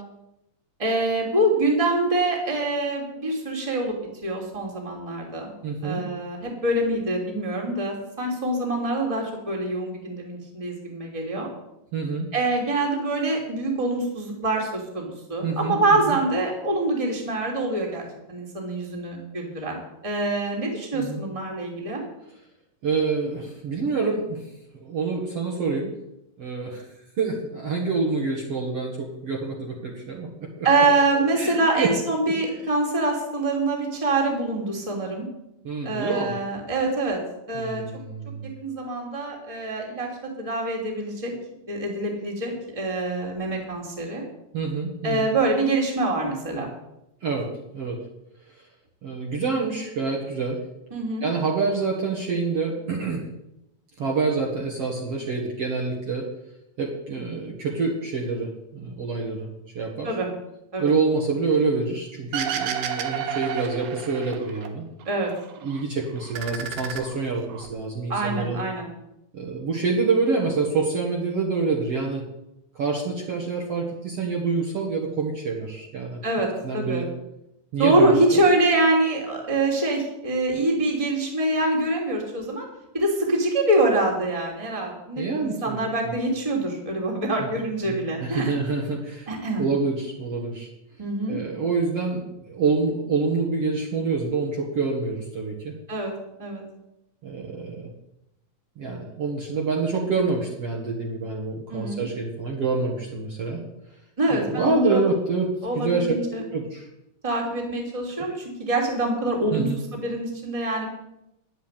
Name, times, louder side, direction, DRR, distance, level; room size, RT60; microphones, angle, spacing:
voice 1, 0.8-3.9 4.2-5.5 5.8-11.5 12.3-22.0 30.6-35.3 35.8-37.2 37.5-37.8 38.6-40.1 40.4-41.3 41.7-44.2 45.0-46.7 50.9-51.2 60.0-60.3 60.7-60.9 65.0-65.3 68.1-68.9 76.2-76.5 76.7-77.0 77.8-82.6 82.9-88.5 89.3-89.6 91.0-91.4 95.9-96.1 96.4-96.6 101.7-102.0 104.2-105.0 105.6-106.4 107.2-110.9, right 2 dB, 10° right, 0 dB, 2.5 m, -25 dB
voice 2, 5.6-6.0 11.9-12.3 15.4-15.8 16.1-16.2 20.9-21.2 22.8-24.4 24.8-25.9 26.4-26.8 27.2-30.7 31.4-31.9 35.6-36.3 37.5-38.5 44.5-45.3 47.2-47.5 47.7-48.0 49.0-50.6 51.2-53.2 54.0-56.3 56.8-59.5 59.8-60.2 60.8-64.9 65.6-68.6 69.3-72.2 72.7-76.2 76.6-77.1 77.7-78.4 85.2-85.8 86.0-86.1 87.4-87.5 87.9-89.3 89.6-90.7 91.3-95.7 97.2-97.9 98.8-103.6 104.3-106.9 109.5-109.8, right 4 dB, 50° right, -2 dB, 2.4 m, -27 dB
sound 1, 62.3-64.7 65.0-65.8 66.2-67.7, right 8 dB, 75° right, 2.7 m, -31 dB
11.0 x 7.7 x 9.0 m, 0.86 s
omnidirectional pair, 4.0 m